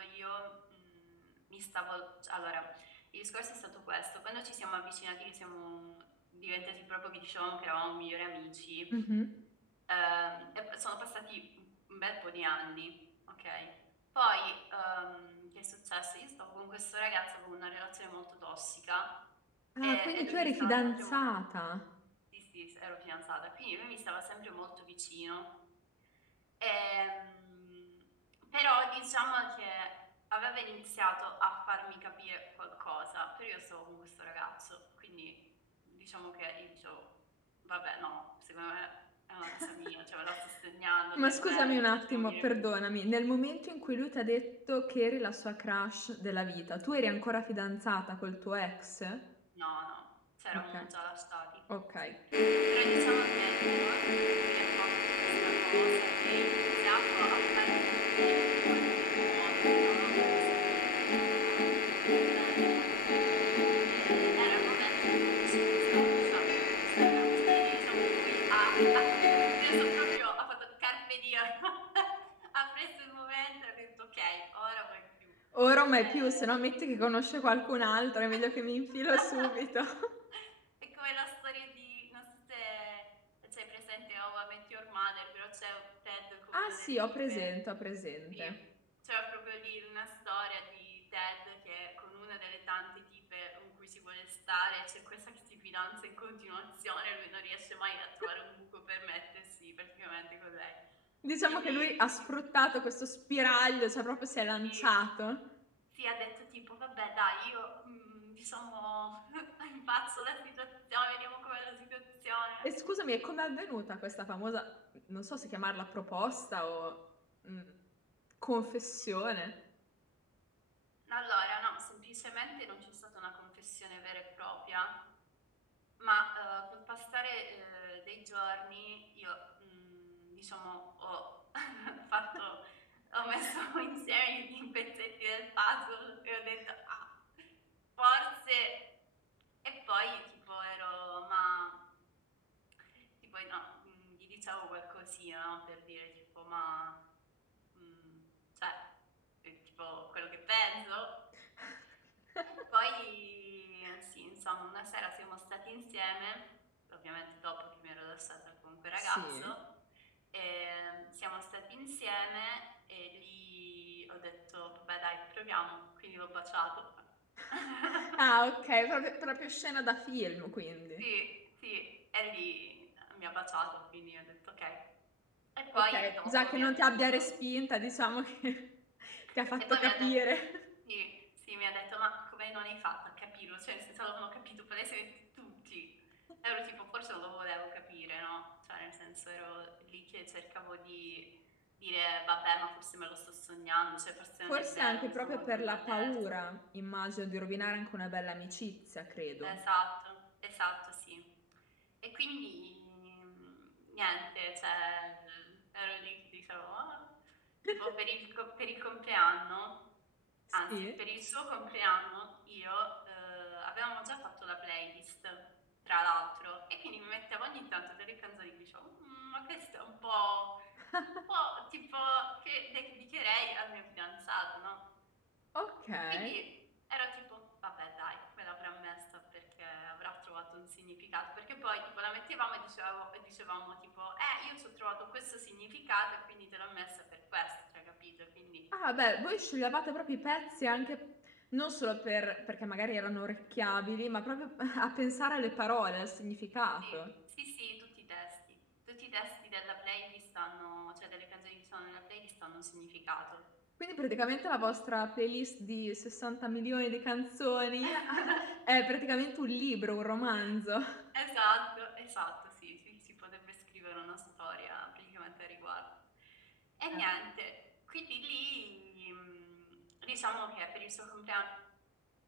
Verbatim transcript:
io mh, mi stavo... Allora, il discorso è stato questo. Quando ci siamo avvicinati, che siamo diventati proprio che dicevamo che eravamo migliori amici, mm-hmm. eh, sono passati un bel po' di anni, ok? Poi, um, che è successo? Io stavo con questo ragazzo con una relazione molto tossica. Ah, e, quindi e tu eri fidanzata? Molto... Sì, sì, ero fidanzata. Quindi lui mi stava sempre molto vicino. E, però diciamo che aveva iniziato a farmi capire qualcosa, però io stavo con questo ragazzo, quindi diciamo che io dicevo, vabbè no, secondo me è una cosa mia, cioè me la sto segnando. Ma scusami un attimo, perdonami, nel momento in cui lui ti ha detto che eri la sua crush della vita, tu eri ancora fidanzata col tuo ex? No, no, c'eravamo okay. già lasciati. Ok. Però diciamo che è questa cosa che ho iniziato a fare ha preso il momento e ha detto ok, ora mai più. Ora mai più, se no metti che conosce qualcun altro, è meglio che mi infilo subito. È come la storia di, non so se c'hai presente How I Met Your Mother, però c'è Ted. Ah sì, ho presente, ho presente. Sì. C'è proprio lì una storia di Ted che con una delle tante tipe con cui si vuole stare c'è questa che si fidanza in continuazione, lui non riesce mai a trovare un buco per mettersi praticamente con lei. Diciamo quindi, che lui ha sfruttato questo spiraglio, cioè proprio si è lanciato. Sì, ha detto tipo, vabbè dai, io mh, diciamo impazzo la situazione, vediamo com'è la situazione. E scusami, e com'è avvenuta questa famosa, non so se chiamarla proposta o mh, confessione? Allora, no, semplicemente non c'è stata una confessione vera e propria, ma uh, col passare uh, dei giorni io... Mh, diciamo ho fatto ho messo insieme i pezzetti del puzzle e ho detto ah, forse, e poi tipo ero ma tipo no, gli dicevo qualcosina, no? Per dire tipo ma mh, cioè tipo quello che penso. E poi sì, insomma una sera siamo stati insieme, ovviamente dopo che mi ero lasciata con quel ragazzo. Sì. E siamo stati insieme e lì ho detto vabbè dai proviamo, quindi l'ho baciato. Ah ok, proprio, proprio scena da film quindi. Sì, sì, e lì mi ha baciato, quindi ho detto ok. E poi okay, dopo, già che non ti abbia respinta, diciamo che ti ha fatto capire. Detto, sì, sì, mi ha detto ma come non hai fatto a capirlo? Cioè nel senso l'avevano capito palesemente tutti. Ero tipo, forse non lo volevo capire, no? Cioè nel senso ero lì che cercavo di dire vabbè ma forse me lo sto sognando, cioè forse, forse anche bello, proprio per la paura, terzo. Immagino, di rovinare anche una bella amicizia, credo. Esatto, esatto, sì. E quindi niente, cioè ero lì che dicevo oh, tipo per il, per il compleanno, anzi sì. Per il suo compleanno io eh, avevamo già fatto la playlist tra l'altro, e quindi mi mettevo ogni tanto delle canzoni che dicevo mm, ma questo è un po', un po' tipo che dedicherei al mio fidanzato, no? Ok. Quindi ero tipo vabbè dai, me l'avrà messa perché avrà trovato un significato, perché poi tipo la mettevamo e, dicevo, e dicevamo tipo eh io ci ho trovato questo significato e quindi te l'ho messa per questo, cioè capito? Quindi... Ah beh, voi sceglievate proprio i pezzi anche... Non solo per, perché magari erano orecchiabili, ma proprio a pensare alle parole, al significato. Sì, sì, sì, tutti i testi. Tutti i testi della playlist hanno, cioè delle canzoni che sono nella playlist hanno un significato. Quindi praticamente la vostra playlist di sessanta milioni di canzoni è praticamente un libro, un romanzo. Esatto, esatto, sì, sì, si potrebbe scrivere una storia praticamente a riguardo. E eh. niente, quindi lì... Diciamo che per il suo compleanno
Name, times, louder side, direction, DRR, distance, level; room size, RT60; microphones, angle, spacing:
voice 1, 0.0-6.0 6.3-8.9 9.9-11.4 11.9-12.9 13.4-13.7 14.2-19.1 19.8-21.2 22.3-25.5 26.6-28.0 28.5-29.9 30.3-35.3 35.9-37.0 37.6-38.2 38.5-38.9 39.3-41.7 42.1-42.6 49.6-50.0 50.4-51.5 52.0-61.8 62.0-62.8 63.9-75.3 76.0-76.6 78.3-78.4 79.1-79.5 80.3-80.5 80.8-82.2 82.5-83.0 83.6-86.9 87.3-87.5 88.3-88.6 89.0-95.2 95.6-98.5 98.9-100.7 101.5-101.9 104.6-104.9 105.9-112.7 121.1-124.9 126.0-131.3 131.5-132.8 133.1-137.1 137.4-137.5 138.0-138.8 139.6-141.7 142.8-143.0 143.3-146.1 146.4-146.9 147.8-148.2 148.6-148.8 149.4-149.5 149.8-151.1 152.4-156.4 156.9-159.6 160.0-160.1 160.3-162.6 162.9-166.8 167.5-168.2 171.0-171.3 171.6-171.9 172.1-174.8 175.6-177.2 179.3-180.1 180.9-181.1 181.5-185.1 185.4-185.9 186.4-191.2 191.8-196.1 199.4-200.2 200.4-200.8 201.1-201.2 202.0-207.1 207.8-209.7 210.5-215.4 215.9-220.7 221.3-224.8 226.1-226.5 226.9-229.0 229.3-236.9 237.3-238.6 246.8-247.0 247.4-248.6 249.0-253.4 257.8-258.6 260.3-260.5 261.1-265.8 266.2-266.5 266.8-267.5 267.9-269.7 270.0-271.4, right 5 dB, 90° right, 7 dB, 4.0 m, -40 dB
voice 2, 8.9-9.3 19.8-21.8 39.4-39.8 40.3-40.4 41.2-49.2 50.7-50.9 51.7-52.1 75.5-80.1 86.5-88.6 101.2-105.4 112.6-114.6 115.1-116.9 117.4-117.6 118.4-119.5 133.4-133.5 151.6-151.8 152.4-152.5 153.8-154.0 159.2-159.4 167.4-171.0 175.9-178.6 179.0-180.6 194.5-199.6 207.6-207.8 210.7-210.9 220.9-221.1 225.5-226.4 238.7-247.1 253.8-258.3 258.7-261.0 266.9-267.0, left 1 dB, 10° left, 6 dB, 1.8 m, -35 dB
sound 1, 52.3-70.2, left 4 dB, 40° left, 1.4 m, -30 dB
28.5 x 19.0 x 4.8 m, 0.69 s
head